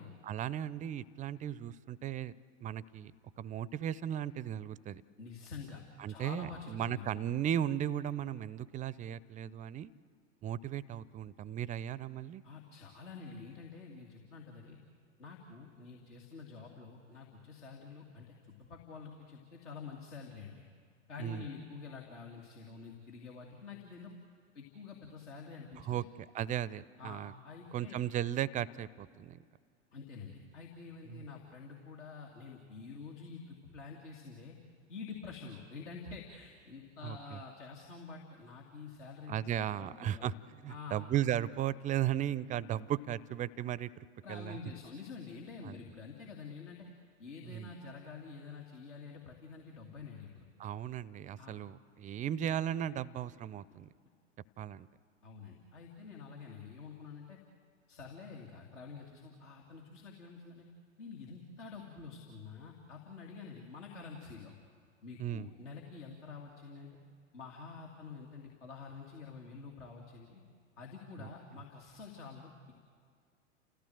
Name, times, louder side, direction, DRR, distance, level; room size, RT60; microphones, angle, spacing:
voice 1, 0.2-2.3 2.6-3.1 3.4-5.0 6.0-9.9 10.4-12.4 21.2-21.5 25.9-26.0 26.3-27.3 27.7-29.4 31.1-31.2 37.0-37.4 39.3-43.9 44.3-44.6 45.6-45.7 47.4-47.7 50.6-53.9 54.6-54.9 65.2-65.5 71.2-71.3, right 11 dB, 20° right, 20 dB, 0.5 m, -36 dB
voice 2, 5.2-7.1 12.4-14.8 15.2-20.6 21.1-24.1 24.5-26.0 27.0-28.0 29.9-34.6 34.9-40.4 40.7-41.0 44.2-46.9 47.2-50.5 51.4-51.6 55.2-57.4 57.9-60.7 61.0-64.5 65.0-67.0 67.3-70.4 70.8-72.7, left 5 dB, 70° left, -1 dB, 2.6 m, -48 dB
30.0 x 15.5 x 7.8 m, 2.1 s
figure-of-eight pair, 90°, 37 cm